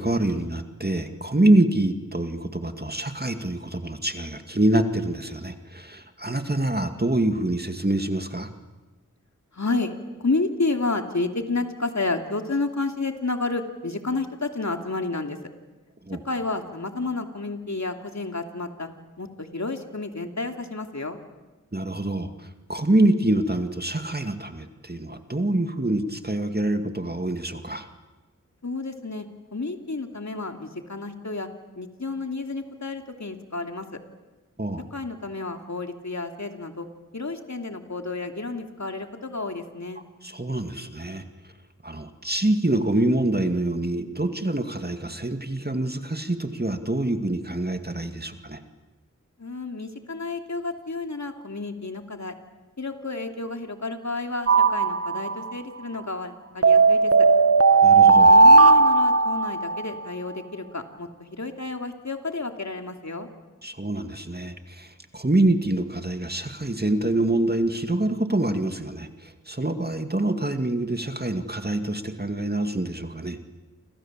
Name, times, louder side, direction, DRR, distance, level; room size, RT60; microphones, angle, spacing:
voice 1, 0.0-8.5 16.1-16.2 21.7-27.9 34.6-34.8 40.2-41.2 41.8-48.6 57.8-58.4 63.6-73.4, right 1 dB, 30° right, 7 dB, 2.3 m, -25 dB
voice 2, 9.5-9.9 10.2-15.4 16.2-18.9 19.2-21.2 28.6-29.3 29.5-31.5 31.8-34.0 34.9-36.9 37.1-40.0 49.4-52.3 52.8-57.3 58.3-63.3, left 3 dB, 60° left, 5 dB, 2.8 m, -31 dB
sound 1, 54.5-55.5 56.6-59.9, right 3 dB, 50° right, 1.3 m, -16 dB
29.0 x 26.5 x 7.5 m, 1.2 s
wide cardioid pair, 45°, 32 cm